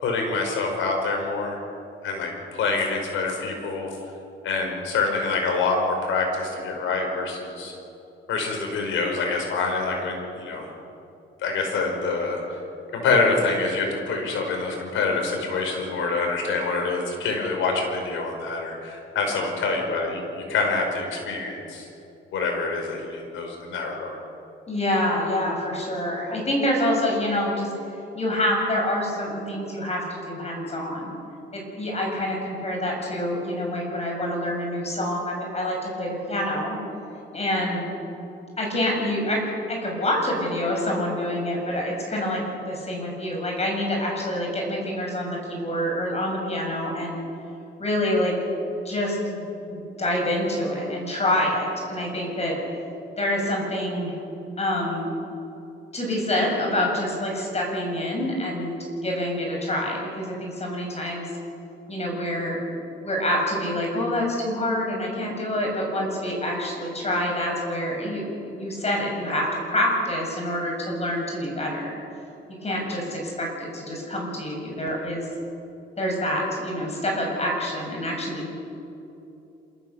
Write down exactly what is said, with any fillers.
putting myself out there more and, like, playing against better people and certainly, like, a lot more practice to get right versus versus the videos, I guess, behind it, like, when, you know I guess the the competitive thing is you have to put yourself in those competitive situations more to understand what it is. You can't really watch a video on that or have someone tell you about it. You you kinda have to experience whatever it is that you need in those in that regard. Yeah, yeah, for sure. I think there's also, you know, just you have there are certain things you have to do hands-on. It yeah, I kinda compare that to, you know, like, when I wanna learn a new song, I'm I like to play the piano, and I can't you I c I could watch a video of someone doing it, but, uh, it's kinda like the same with you. Like, I need to actually, like, get my fingers on the keyboard or on the piano and really, like, just dive into it and try it, and I think that there is something, um, to be said about just, like, stepping in and giving it a try because I think so many times, you know, we're we're apt to be like, "Oh, that's too hard and I can't do it," but once we actually try, that's where you you said it, you have to practice in order to learn to be better. You can't just expect it to just come to you. There is there's that, you know, step of action and actually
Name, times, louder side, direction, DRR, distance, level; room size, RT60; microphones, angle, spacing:
voice 1, 0.0-1.6 2.0-3.9 4.4-7.7 8.3-10.6 11.4-12.6 12.9-21.9 22.3-24.2, left 3 dB, 80° left, 2 dB, 4.9 m, -26 dB
voice 2, 24.7-27.7 28.1-31.1 31.5-36.8 37.3-37.9 38.6-39.4 39.7-42.4 42.7-47.2 47.8-48.4 48.8-49.4 49.7-52.6 53.2-54.1 54.6-55.1 55.9-61.3 61.9-62.6 63.0-71.9 72.6-75.3 76.0-78.6, left 1 dB, 30° left, -1 dB, 6.8 m, -26 dB
27.5 x 14.5 x 7.1 m, 2.8 s
cardioid pair, 90°, 20 cm